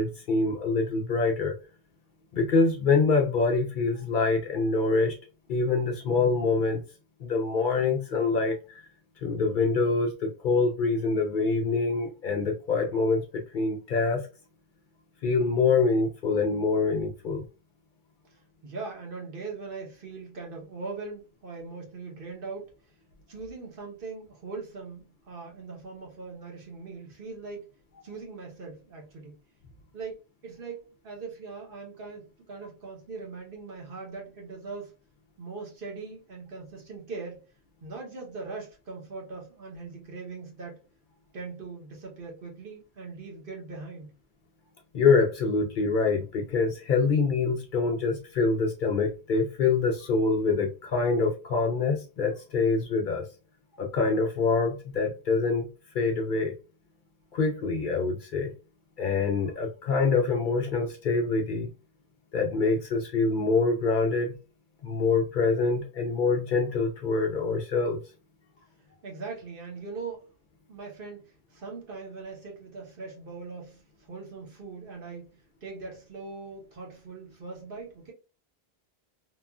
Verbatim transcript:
seem a little brighter. Because when my body feels light and nourished, even the small moments, the morning sunlight through the windows, the cold breeze in the evening, and the quiet moments between tasks feel more meaningful and more meaningful. Yeah, and on days when I feel kind of overwhelmed or emotionally drained out, choosing something wholesome uh, in the form of a nourishing meal feels like choosing myself actually. Like it's like as if yeah, I'm kind kind of constantly reminding my heart that it deserves more steady and consistent care, not just the rushed comfort of unhealthy cravings that tend to disappear quickly and leave guilt behind. You're absolutely right, because healthy meals don't just fill the stomach, they fill the soul with a kind of calmness that stays with us, a kind of warmth that doesn't fade away quickly, I would say, and a kind of emotional stability that makes us feel more grounded, more present, and more gentle toward ourselves. Exactly, and you know, my friend, sometimes when I sit with a fresh bowl of wholesome food and I take that slow, thoughtful first bite, okay,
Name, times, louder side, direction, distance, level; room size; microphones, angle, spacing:
voice 1, 0.0-1.5 2.3-5.2 5.5-6.8 7.2-8.8 9.2-14.2 15.2-17.4 44.9-53.3 53.8-55.7 55.9-56.5 57.3-58.5 59.0-61.7 62.3-64.3 64.8-68.0, left 4 dB, 60° left, 0.6 m, -25 dB
voice 2, 18.3-22.7 23.3-27.7 28.0-29.4 29.9-34.9 35.4-37.4 37.8-40.8 41.3-44.1 69.0-70.3 70.7-73.8 74.1-78.1, right 4 dB, 60° right, 1.1 m, -41 dB
2.9 x 2.3 x 2.3 m
omnidirectional pair, 1.1 m